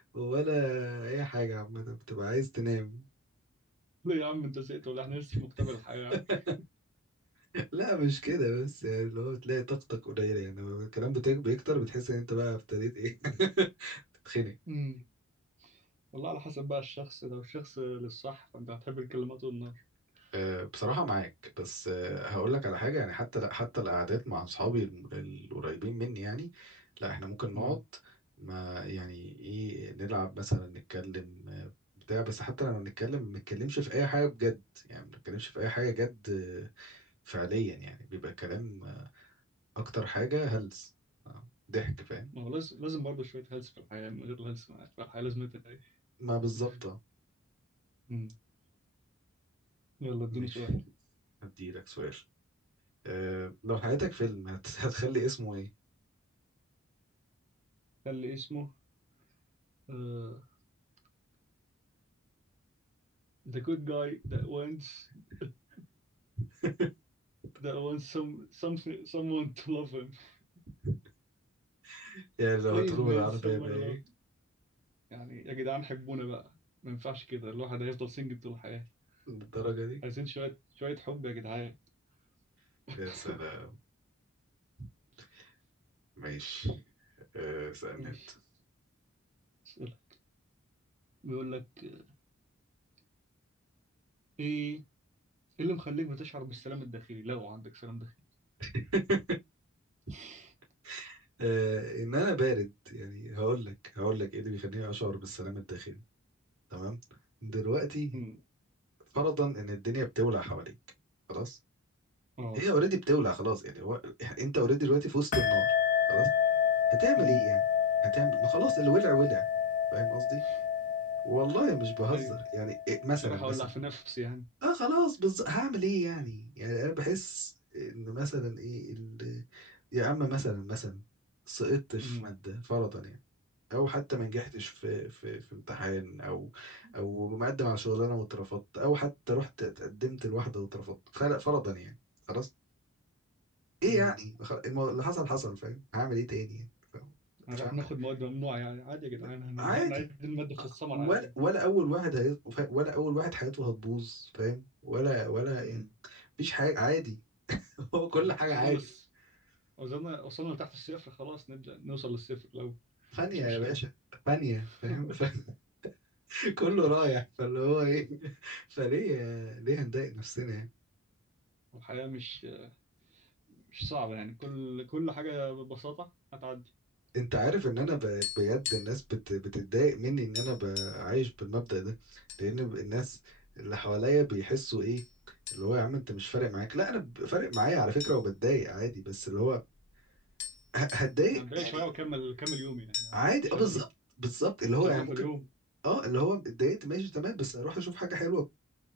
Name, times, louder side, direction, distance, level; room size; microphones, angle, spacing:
voice 1, 0.1-3.0 7.5-9.8 10.0-14.5 20.3-21.3 21.6-27.8 28.4-31.7 32.1-34.6 34.9-37.0 37.3-39.1 39.9-40.9 41.7-42.3 46.2-47.0 50.3-50.8 51.6-52.2 53.0-55.7 70.8-70.9 71.8-74.0 79.3-80.0 82.9-83.6 85.3-85.4 86.2-86.8 87.3-88.1 98.6-99.2 100.8-105.9 106.7-107.0 107.4-108.2 109.1-110.7 111.3-111.6 112.5-115.7 116.1-116.3 117.0-117.6 118.1-119.4 119.9-120.4 121.2-123.5 124.6-131.0 131.5-133.2 133.7-141.9 142.3-142.5 143.8-146.6 147.6-147.7 149.1-149.3 149.6-150.0 150.9-155.8 156.1-157.2 157.9-158.8 163.1-163.9 164.3-165.3 166.3-170.6 177.1-179.0 179.3-185.0 185.5-189.6 190.7-191.8 193.1-193.8 194.2-195.3 195.8-198.4, right 1 dB, 80° right, 2.5 m, -32 dB
voice 2, 4.0-6.2 14.7-15.0 15.6-15.8 16.1-19.7 20.2-20.3 27.5-27.8 42.3-45.8 48.1-48.3 50.0-50.7 58.0-58.7 59.9-60.4 63.4-65.1 67.6-70.4 72.7-74.0 75.1-76.4 76.8-78.8 80.0-81.7 82.9-83.4 88.0-88.3 89.7-89.9 91.2-92.0 94.4-94.8 95.6-98.1 100.1-100.5 108.1-108.4 112.4-112.6 117.2-117.4 120.4-120.6 122.1-122.4 123.2-124.4 132.0-132.3 136.8-137.0 143.9-144.1 147.5-151.1 155.6-155.9 158.6-158.9 159.8-162.7 163.4-163.8 164.9-165.2 167.0-167.1 171.8-172.7 173.1-176.1 176.4-176.6 191.3-193.2 193.5-193.8 194.8-195.4, right 1 dB, 35° right, 0.9 m, -38 dB
sound 1, 115.3-123.5, left 8 dB, 40° left, 0.4 m, -29 dB
sound 2, 178.2-179.1 179.4-179.5 179.9-180.0 180.3-181.1 181.8-182.4 182.8-183.0 183.7-184.3 185.0-185.1 185.5-186.0 186.3-186.4 187.5-189.6 189.9-190.0 190.2-191.1 192.1-192.2 192.5-193.5, left 8 dB, 55° left, 1.1 m, -40 dB
4.7 x 2.2 x 3.0 m
head